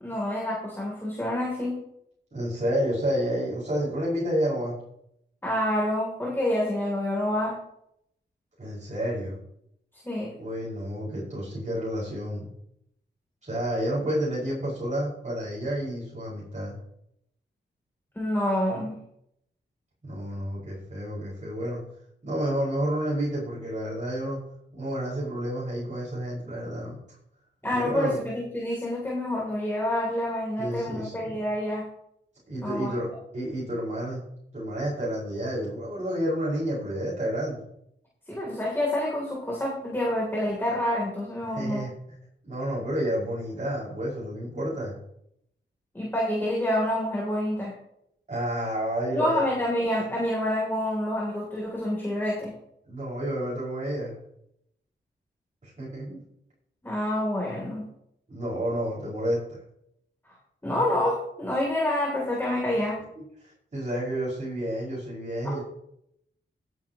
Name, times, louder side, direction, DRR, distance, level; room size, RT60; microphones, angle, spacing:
voice 1, 0.0-1.8 5.4-7.6 10.0-10.3 18.2-19.0 27.6-31.9 32.6-32.9 38.3-41.9 45.9-47.7 49.1-52.6 56.8-57.9 60.6-63.0 65.4-65.6, left 1 dB, 10° left, -3 dB, 3.4 m, -27 dB
voice 2, 2.3-4.7 8.6-9.4 10.4-12.5 13.4-16.8 20.0-21.8 22.2-24.4 24.7-27.0 27.7-28.2 30.6-31.4 32.5-33.1 33.3-34.2 34.5-37.6 41.5-41.9 42.4-45.0 48.3-49.4 52.8-54.1 55.6-56.2 58.3-59.4 63.4-65.6, equal, 35° right, -8 dB, 5.9 m, -30 dB
18.0 x 9.6 x 3.1 m, 0.75 s
wide cardioid pair, 95°, 20 cm